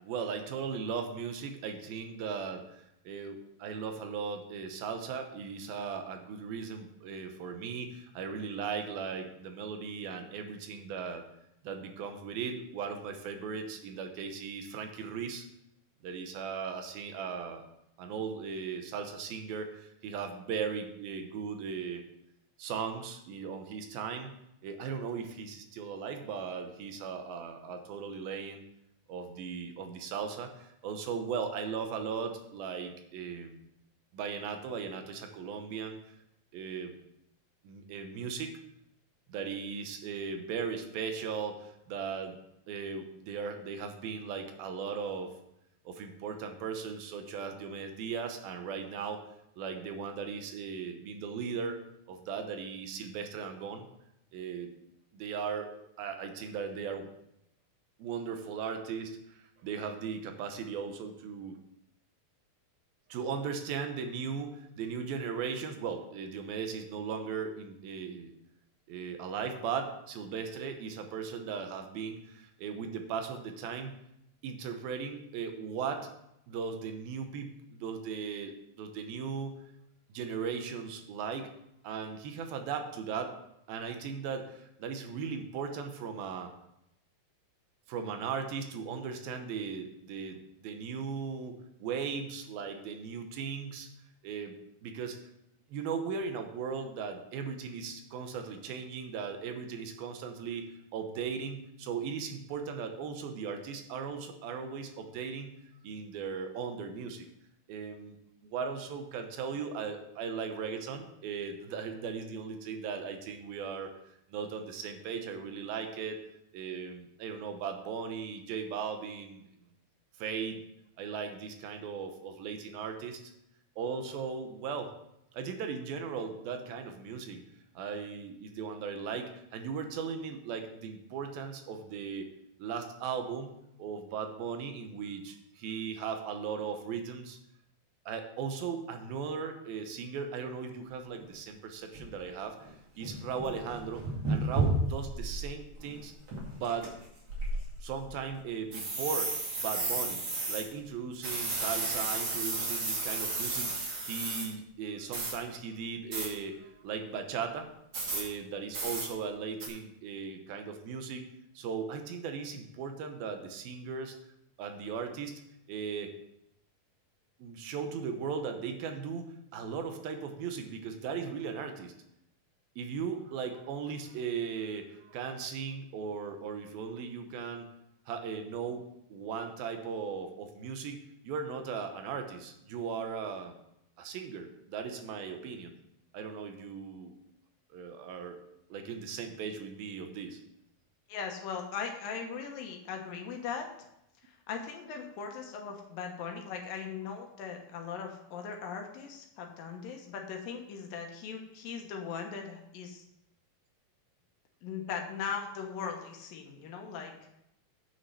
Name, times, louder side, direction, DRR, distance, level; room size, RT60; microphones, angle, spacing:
voice 1, 0.0-11.3 11.6-15.5 16.0-17.6 18.0-22.0 22.6-28.6 29.1-33.6 34.1-36.0 36.5-37.0 37.6-38.5 39.3-42.4 42.7-45.3 45.9-49.2 49.6-51.8 52.1-53.9 54.3-54.7 55.1-55.7 56.0-57.1 58.0-61.6 63.1-68.3 68.9-74.0 74.4-76.1 76.5-78.5 78.8-79.6 80.1-81.5 81.8-83.3 83.7-86.5 87.9-91.5 91.8-93.9 94.2-94.6 94.8-95.2 95.7-107.3 107.7-108.2 108.4-113.9 114.3-116.2 116.5-119.5 120.2-120.6 121.0-123.3 123.8-124.9 125.3-127.4 127.8-132.3 132.6-137.4 138.1-146.1 146.5-146.9 147.8-157.7 158.1-161.3 161.6-164.2 164.6-165.4 165.7-166.1 167.4-171.9 172.8-177.7 178.1-178.8 179.1-183.5 184.0-185.7 186.1-187.2 187.7-188.4 188.7-190.4, right 6 dB, 80° right, 6 dB, 2.8 m, -37 dB
sound 1, 141.2-141.3 141.9-142.1 142.7-142.8 143.0-145.4 145.8-145.9 146.3-146.9 147.3-148.1 148.7-150.6 151.2-154.5 155.1-155.3 156.1-156.3 157.9-158.2 158.7-159.1 159.6-159.7, right 2 dB, 45° right, 3.1 m, -32 dB
voice 2, 191.1-193.7 194.2-203.0 204.6-207.1, left 6 dB, 75° left, 2 dB, 2.8 m, -39 dB
8.9 x 6.4 x 5.6 m, 0.80 s
omnidirectional pair, 4.2 m